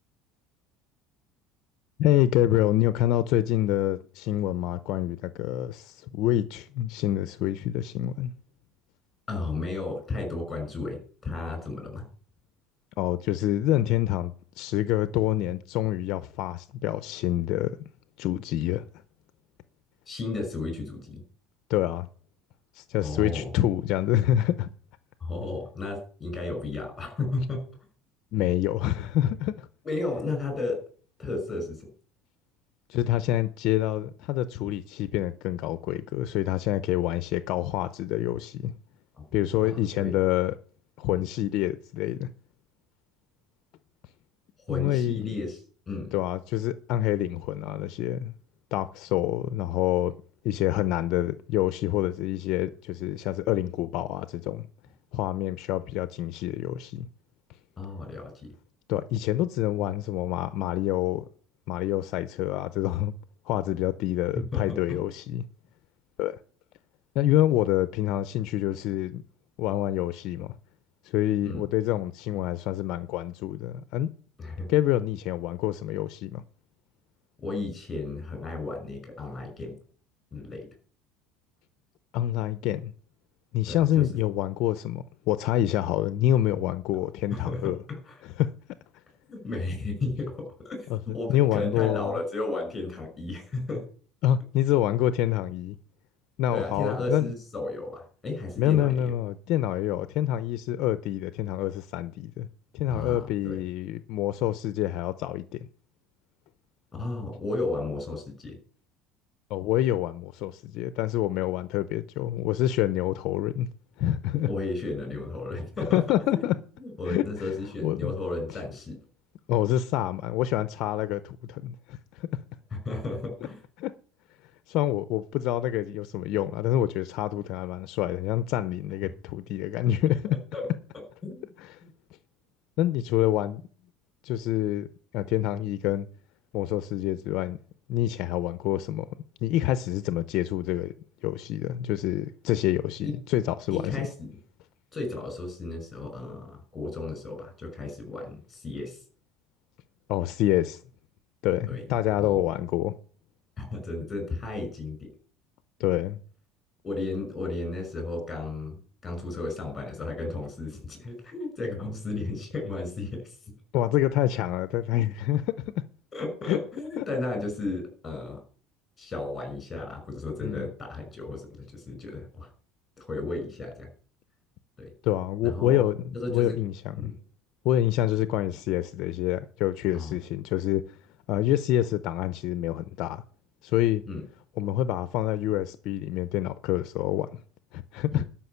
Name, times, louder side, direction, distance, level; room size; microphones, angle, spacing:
voice 1, 2.0-8.3 13.0-17.7 18.2-18.8 21.7-22.1 22.7-24.7 28.3-29.7 32.9-38.7 39.3-40.5 41.0-42.3 44.7-45.3 46.1-48.3 48.7-50.1 50.4-54.7 55.1-57.1 58.9-61.2 61.7-63.1 63.5-65.4 66.2-66.4 67.1-69.2 69.6-70.5 71.0-74.1 74.7-76.4 82.1-82.9 83.5-87.8 88.2-88.5 90.9-91.0 91.3-92.1 94.2-95.8 96.4-97.3 98.6-102.5 102.7-105.4 109.5-113.7 114.0-114.5 115.8-116.5 117.1-117.5 117.8-118.1 119.5-122.3 123.8-123.9 124.7-130.4 131.7-131.8 132.8-133.6 134.2-134.9 135.1-136.1 136.5-137.6 137.9-139.1 139.4-140.9 141.2-144.1 150.1-150.8 151.4-153.0 155.8-156.2 163.7-165.7 166.5-166.6 167.0-167.1 170.4-170.7 175.0-176.0 176.3-177.1 177.6-181.0 181.3-183.2 183.6-184.0 184.6-187.3 187.7-188.2, left 13 dB, 55° left, 0.6 m, -27 dB
voice 2, 9.3-12.0 20.1-21.2 23.0-23.5 25.2-27.6 29.8-30.8 31.2-31.8 39.6-40.2 41.1-41.2 44.7-45.6 45.9-46.2 57.8-58.5 64.4-64.6 64.9-65.0 71.4-71.6 74.4-74.7 77.4-79.7 80.3-80.7 83.7-84.0 87.3-87.6 87.9-88.1 89.3-90.9 91.1-93.8 96.5-99.0 102.9-103.6 106.9-108.5 114.5-116.0 116.3-116.5 116.8-119.0 122.7-123.6 130.5-130.6 131.2-131.5 131.8-131.9 143.0-143.1 143.7-144.3 144.9-149.0 151.7-151.8 152.2-152.4 153.6-155.1 156.8-163.4 166.1-168.4 169.0-172.5 173.0-173.9 174.8-174.9 175.4-175.8 176.1-176.6 176.9-177.2 179.9-180.1 184.1-184.2 188.1-188.2, left 3 dB, 15° left, 5.8 m, -34 dB
12.5 x 5.8 x 8.3 m
cardioid pair, 155°, 0 cm